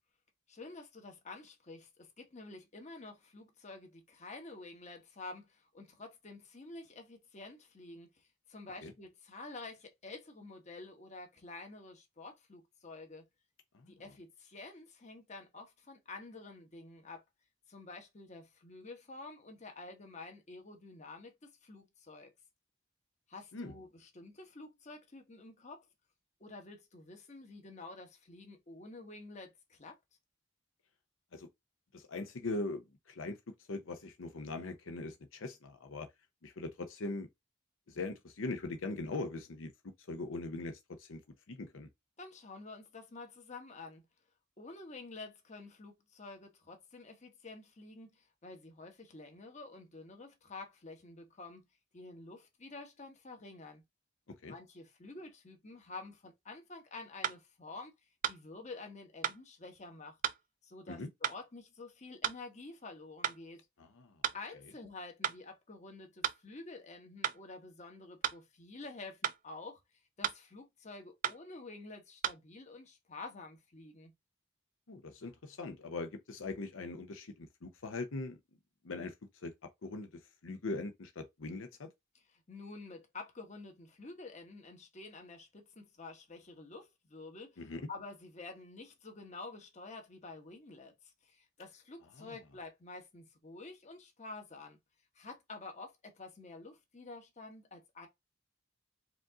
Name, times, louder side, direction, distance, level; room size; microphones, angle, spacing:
voice 1, 0.5-13.2 13.9-17.2 17.7-22.3 23.3-25.9 26.4-30.0 42.2-44.1 44.6-51.6 51.9-53.8 54.4-57.9 58.3-60.2 60.6-63.6 64.3-69.8 70.2-74.1 82.5-87.6 87.9-94.8 95.1-98.1, left 3 dB, 35° left, 1.1 m, -49 dB
voice 2, 31.9-33.4 33.7-36.1 36.4-37.3 37.9-41.2 41.5-41.9 54.4-54.5 60.9-61.1 63.8-64.2 74.9-78.4 78.8-79.1 79.4-80.1 80.4-81.9 87.6-87.8 92.2-92.3, left 3 dB, 80° left, 0.7 m, -41 dB
sound 1, 57.2-57.4 58.2-58.4 59.2-59.4 60.2-60.4 61.2-61.4 62.2-62.4 63.2-63.4 64.2-64.4 65.2-65.4 66.2-66.4 67.2-67.4 68.2-68.4 69.2-69.4 70.2-70.4 71.2-71.4 72.2-72.3, right 9 dB, 40° right, 0.4 m, -34 dB
5.0 x 2.5 x 3.7 m
head